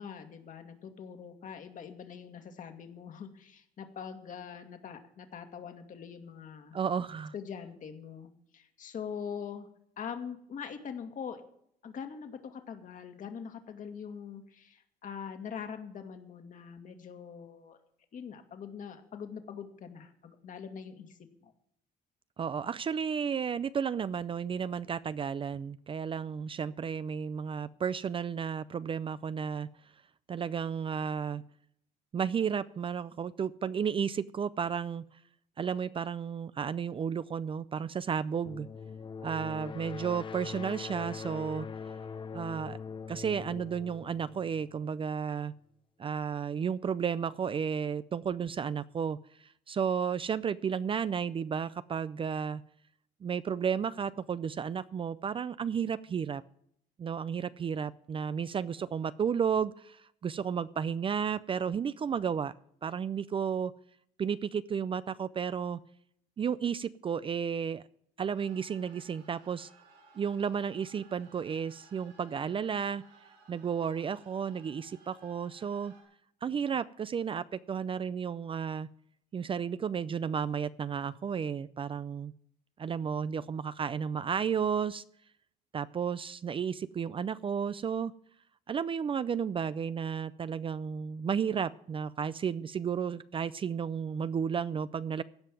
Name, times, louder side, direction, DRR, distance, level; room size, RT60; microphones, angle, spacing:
voice 1, 0.0-6.8 7.3-9.7 10.0-11.4 11.8-17.8 18.1-21.5, left 7 dB, 50° left, 6 dB, 2.1 m, -43 dB
voice 2, 6.7-7.3 22.4-29.7 30.3-31.4 32.1-35.0 35.6-38.7 39.2-41.7 42.3-42.8 43.1-45.5 46.0-52.6 53.2-56.4 57.0-62.5 62.8-63.7 64.2-65.8 66.4-67.8 68.2-69.7 70.2-73.0 73.5-75.9 76.4-78.9 79.3-82.3 82.8-85.0 85.7-88.1 88.7-95.2, right 7 dB, 30° right, 16 dB, 0.4 m, -33 dB
sound 1, 38.4-45.1, left 6 dB, 30° left, 0.7 m, -42 dB
sound 2, 68.3-76.0, right 4 dB, 90° right, 6.9 m, -59 dB
16.0 x 5.6 x 9.0 m, 0.70 s
cardioid pair, 110°, 17 cm